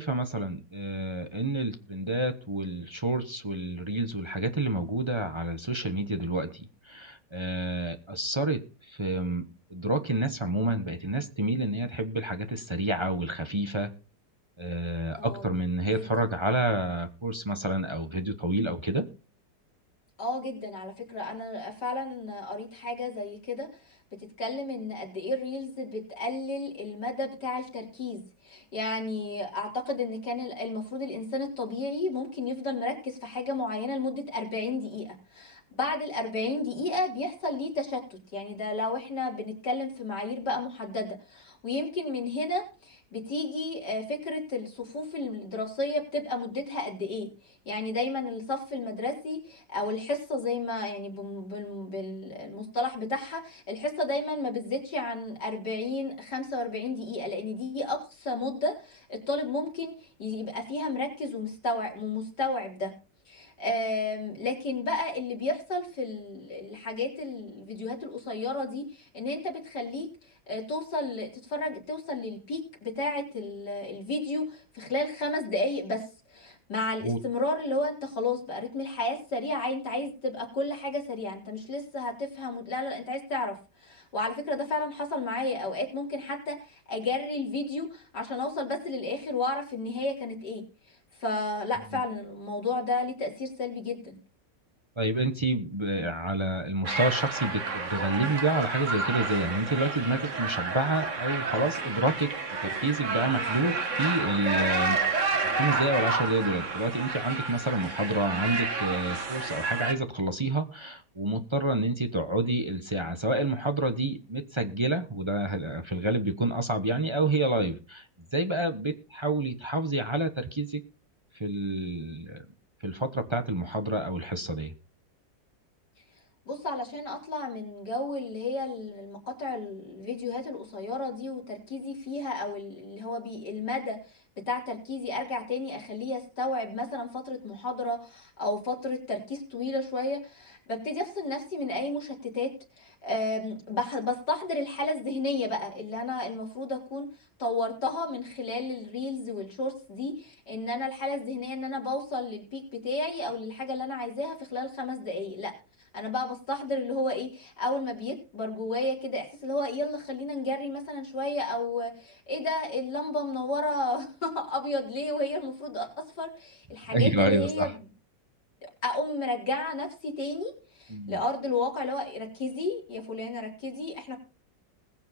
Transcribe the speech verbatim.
فمثلا آه، ان الترندات والشورتس والريلز والحاجات اللي موجودة على السوشيال ميديا دلوقتي آه، أثرت في إدراك الناس عموما، بقت الناس تميل إن هي تحب الحاجات السريعة والخفيفة آه، أكتر اه من إن هي تتفرج على كورس مثلا أو فيديو طويل أو كده. اه جدا على فكرة، انا فعلا قريت حاجة زي كده بتتكلم ان قد ايه الريلز بتقلل المدى بتاع التركيز. يعني اعتقد ان كان المفروض الانسان الطبيعي ممكن يفضل مركز في حاجة معينة لمدة أربعين دقيقة. بعد الأربعين دقيقة بيحصل ليه تشتت، يعني ده لو احنا بنتكلم في معايير بقى محددة. ويمكن من هنا بتيجي آه، فكرة الصفوف الدراسية بتبقى مدتها قد ايه. يعني دايما الصف المدرسي او الحصة زي ما يعني بم- بال- بالمصطلح بتاعها، الحصة دايما ما بتزيدش عن أربعين خمسة وأربعين دقيقة، لان دي اقصى مدة الطالب ممكن يبقى فيها مركز ومستوعب ومستوعب ده. آم، لكن بقى اللي بيحصل في ال- الحاجات الفيديوهات القصيرة دي ان انت بتخليك آه، توصل تتفرج توصل للبيك بتاعة ال- الفيديو في خلال خمس دقايق بس. مع مظبوط. الاستمرار اللي هو انت خلاص بقى رتم الحياة السريع، عايز- انت عايز تبقى كل حاجة سريعة، انت مش لسه هتفهم وت- لا لا انت عايز تعرف. وعلى فكرة ده فعلا حصل معايا اوقات، ممكن حتى اجري الفيديو عشان اوصل بس للاخر واعرف النهاية كانت ايه. فلا فعلا الموضوع ده ليه تأثير سلبي جدا. طيب انتي ب... على المستوى الشخصي بت- بتغلبي بقى على حاجة زي كده ازاي؟ يعني انت دلوقتي دماغك مشبعة او خلاص ادراكك وتركيزك بقى محدود في ال- الخمس دقايق ولا عشر دقايق دلوقتي. دلوقتي انت عندك مثلا محاضرة، عندك آه، كورس او حاجة عايزة تخلصيها، ومضطرة ان انت تقعدي الساعة، سواء المحاضرة دي متسجلة وده هل- في الغالب بيكون اصعب يعني، او هي لايف. ازاي بقى بتحاولي تحافظي على تركيزك في ال... في الفترة بتاعت المحاضرة او الحصة دي؟ بص، علشان اطلع من جو اللي هي المقاطع الفيديوهات القصيرة دي وتركيزي فيها، او اللي هو بي المدى بتاع تركيزي ارجع تاني اخليه يستوعب مثلا فترة محاضرة او فترة تركيز طويلة شوية، ببتدي افصل نفسي من اي مشتتات. أم، بح- بستحضر الحالة الذهنية بقى اللي انا المفروض اكون طورتها من خلال الريلز والشورتس دي. ان انا الحالة الذهنية ان انا بوصل للبيك بتاعي او للحاجة اللي انا عايزاها في خلال خمس دقايق، لا انا بقى بستحضر اللي هو ايه. اول ما بيكبر جوايا كده احساس اللي هو يلا خلينا نجري مثلا شويه، او ايه ده اللمبه منوره ابيض ليه وهي المفروض اصفر. الحاجات ايوه اللي ايوه هي صح. اقوم مرجعه نفسي تاني مم. لارض الواقع، اللي هو ركزي يا فلانه ركزي، احنا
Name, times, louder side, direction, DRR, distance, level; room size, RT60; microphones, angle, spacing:
voice 1, 0.0-8.6 8.9-9.4 9.7-13.9 14.6-19.0 77.0-77.2 91.9-92.0 95.0-102.3 102.6-118.1 118.3-120.8 121.3-122.4 122.8-124.7 166.9-167.7 170.9-171.2, right 2 dB, 20° right, 7 dB, 0.7 m, -29 dB
voice 2, 20.2-23.7 24.4-59.9 60.2-62.9 63.3-70.1 70.5-76.0 76.3-90.6 91.2-94.2 126.5-134.0 134.5-142.5 142.8-147.1 147.4-155.5 155.9-167.7 168.6-170.5 170.8-174.2, left 2 dB, 65° left, -2 dB, 4.5 m, -32 dB
sound 1, 96.8-109.9, right 4 dB, 45° right, 1.9 m, -30 dB
21.0 x 7.3 x 4.2 m, 0.34 s
omnidirectional pair, 1.9 m